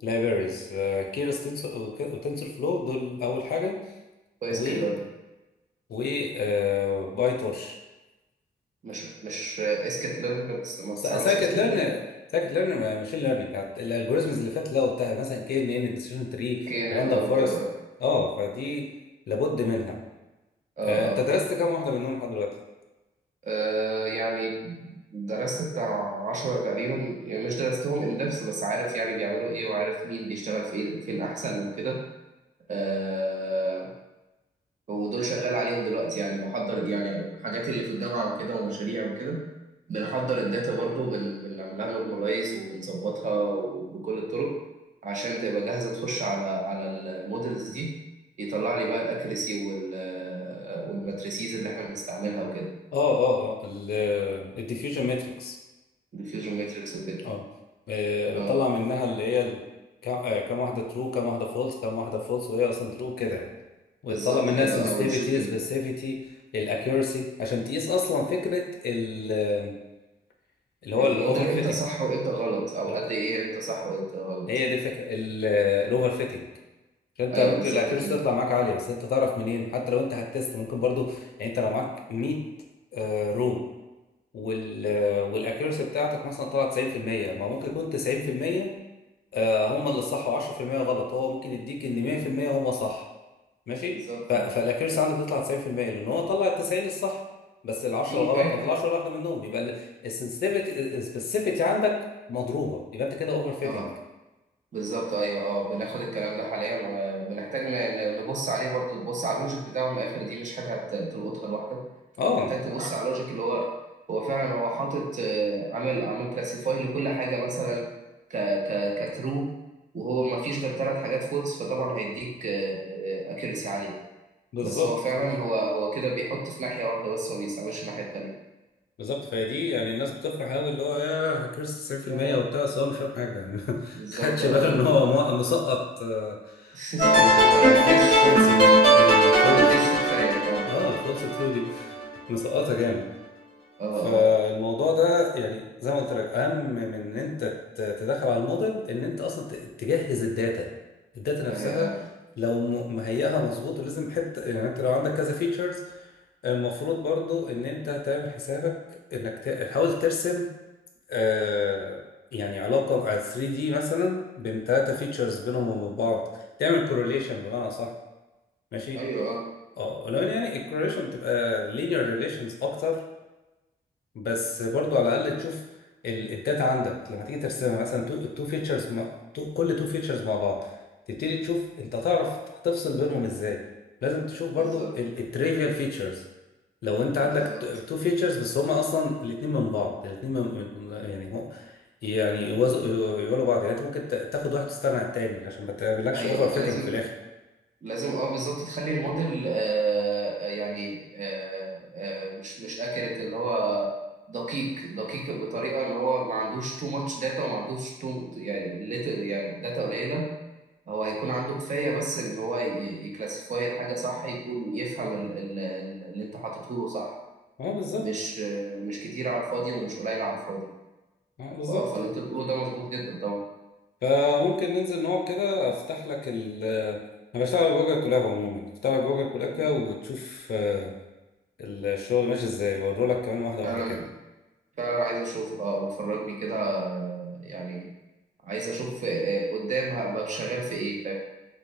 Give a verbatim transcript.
libraries كيرس تنسور فلو دول اول حاجه. واس و كيو ال. و باي تورش. مش مش اس كيو ال بس ما سايكت ليرن سايكت ليرن ماشين ليرنينج. الالجوريزمز اللي فاتت لو بتاع مثلا كي ان ان ديسيجن تري راندوم فورست اه فدي لابد منها. انت اه درست كام واحده منهم لحد دلوقتي؟ آه، يعني درست بتاع عشرة تقريبا، يعني مش درستهم ان دبس بس عارف يعني بيعملوا ايه وعارف مين بيشتغل في ايه في الاحسن وكده. آه، ودول شغال عليهم دلوقتي، يعني بحضر يعني حاجات اللي في الجامعة وكده ومشاريع وكده. بنحضر الداتا برضو، بن- بنعملها نورماليز وبنظبطها بكل الطرق عشان تبقى جاهزة تخش على على المودلز دي، يطلع لي بقى الاكيرسي وال والماتريسيز اللي احنا بنستعملها وكده. اه اه اه الديفيوجن ماتريكس. الفيوجن ماتريكس وكده. اه ب- اه بطلع منها اللي هي ال- كام آه، كام واحده ترو كام واحده فولس كام واحده فولس وهي اصلا ترو كده يعني. وتطلع بالظبط منها كده، اه sensitivity بنشوف ال... specificity الاكيورسي عشان تقيس اصلا فكره ال- اللي هو الاوفر الموديل امتى فيتنج. صح وامتى غلط، او قد ايه امتى صح وامتى هي غلط. دي الفكره الاوفر فيتنج. عشان انت ايوه ممكن بالظبط الاكيورسي كده. تطلع معاك عاليه بس انت تعرف منين حتى لو انت هتست ممكن برضو. يعني انت لو معاك مية رو وال والاكيورسي بتاعتك مثلا طلعت تسعين في المية ما ممكن يكون تسعين في المية آه، هم اللي صح و10% غلط. هو ممكن يديك ان مية في المية هم صح ماشي. ف- بالظبط اه. فالاكيرسي عندك بتطلع تسعين في المية لان هو طلع ال تسعين الصح بس ال عشرة امم الغلط ما ايوه. طلعش ولا واحده منهم. يبقى السنسيتيفيتي السبيسيفيتي عندك مضروبه يبقى انت كده اوفر فيتنج. اه بالظبط ايوه. اه بناخد الكلام ده حاليا وبنحتاج ن- ن- نبص عليه برضه، تبص على اللوجيك بتاعه من الاخر. دي مش حاجه هت- تلقطها لوحدك، محتاج اه تبص على اللوجيك اللي هو هو فعلا هو حاطط، آه، عامل عامل كلاسيفاي لكل حاجه مثلا ك ك كترو، وهو ما فيش غير ثلاث حاجات فولس، فطبعا هيديك اكيرسي عاليه. بس هو بالظبط فعلا هو هو كده بيحط في ناحيه واحده بس، ما بيستعملش الناحيه التانيه. بالظبط. فهي دي يعني الناس بتفرح قوي اللي هو يا كريس تسعين في المية اه وبتاع بس هو مش فاهم حاجه يعني. بالظبط خدش باله ان اه. هو م- مسقط آه، مفيش الفولس دي مفيش الفولس. كفايه اه. اه الفولس ترو دي مسقطه جامد. اه اه فالموضوع ده يعني زي ما قلت لك اهم من ان انت ت- تدخل على الموديل ان انت اصلا ت- تجهز الداتا. الداتا نفسها ايوه لو م- مهيئها مظبوط ولازم حته يعني انت لو عندك كذا فيتشرز المفروض برضو ان انت تعمل حسابك انك ت- تحاول ترسم آه يعني علاقه على ثري دي مثلا بين ثلاثه فيتشرز بينهم وبين بعض تعمل كورليشن بمعنى صح ماشي. ايوه اه. اه لو يعني الكورليشن بتبقى linear relations اكتر بس برضو على الاقل تشوف ال- الداتا عندك لما تيجي ترسمها مثلا تو تو فيتشرز مع تو كل تو فيتشرز مع بعض تبتدي تشوف انت تعرف تفصل بينهم ازاي. لازم تشوف برضو بالظبط التريفيال فيتشرز. لو انت عندك بالظبط تو فيتشرز بس هما اصلا الاثنين من بعض الاثنين من من- يعني هو يعني يوازوا يقولوا بعض يعني انت ممكن تا- تاخد واحد تستغنى عن التاني عشان ما تعملكش اوفر ايوه. فيتنج في لازم الاخر. لازم اه بالظبط تخلي الموديل، آه آه، يعني آه آه مش مش اكيرت، اللي هو دقيق دقيق بطريقه ان هو ما عندوش تو ماتش داتا، وما عندوش تو يعني little يعني داتا قليله. هو هيكون عنده كفايه بس ان هو يكلاسيفاي الحاجه صح، يكون يفهم ال- ال- ال- اللي انت حاطته له صح. اه بالظبط. مش آه، مش كتير على الفاضي ومش قليل على الفاضي. اه فاه بالظبط. فاللي انت بتقوله ده مظبوط جدا طبعا. فممكن ننزل نقعد كده افتح لك ال انا بشتغل على جوجل كولاب عموما افتح لك جوجل كولاب كده وتشوف آه، الشغل ماشي ازاي واوري لك كمان واحده واحده كده. فعلا فعلا عايز اشوف اه وفرجني كده، يعني عايز اشوف آه، قدام هبقى شغال في ايه، فاهم.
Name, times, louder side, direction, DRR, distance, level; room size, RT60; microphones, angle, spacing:
voice 1, 0.0-3.8 4.5-4.9 5.9-7.8 11.0-12.0 12.3-17.5 18.0-18.9 19.3-20.0 20.8-22.5 52.9-55.6 57.2-57.4 57.9-59.6 60.0-63.5 64.0-66.3 66.5-69.7 70.8-71.5 72.9-73.0 74.5-76.5 77.2-82.4 82.9-83.6 84.3-88.8 89.3-93.0 93.7-94.0 94.3-97.2 97.6-103.9 112.2-112.5 124.5-124.9 125.2-125.3 129.0-136.8 137.1-139.7 140.7-142.0 142.3-143.1 144.0-150.7 151.1-151.9 152.4-156.0 156.4-158.8 159.1-160.5 161.1-162.0 162.3-167.9 168.7-169.0 169.8-173.0 174.2-175.6 176.0-180.7 181.1-182.4 182.6-183.6 184.0-186.2 186.8-191.7 192.0-197.1 217.6-218.1 221.4-221.8 224.0-227.0 227.3-230.9 231.6-233.8, left 4 dB, 75° left, 2 dB, 0.4 m, -27 dB
voice 2, 4.4-5.1 8.8-11.9 16.7-17.7 20.8-21.2 23.4-32.0 32.7-33.9 34.9-39.4 39.9-44.6 45.0-47.9 48.4-52.7 56.1-57.2 58.3-58.6 64.1-65.6 70.9-74.5 77.3-78.2 93.9-94.5 98.1-98.5 103.6-103.9 104.7-111.8 112.5-113.7 114.1-117.9 118.3-119.5 119.9-124.0 124.6-128.3 132.0-132.4 133.9-135.1 136.7-138.3 139.4-140.7 143.8-144.2 151.5-151.9 168.9-169.5 184.6-184.9 187.2-187.6 196.1-196.9 197.8-203.9 204.3-210.3 210.9-217.2 218.0-220.7 221.7-223.4 229.5-229.7 233.6-234.1 234.8-237.9 238.4-241.1, right 3 dB, 50° right, 0 dB, 0.6 m, -30 dB
sound 1, 137.0-142.1, right 1 dB, 75° right, 1.1 m, -19 dB
3.0 x 2.0 x 2.5 m, 1.0 s
cardioid pair, 70°, 16 cm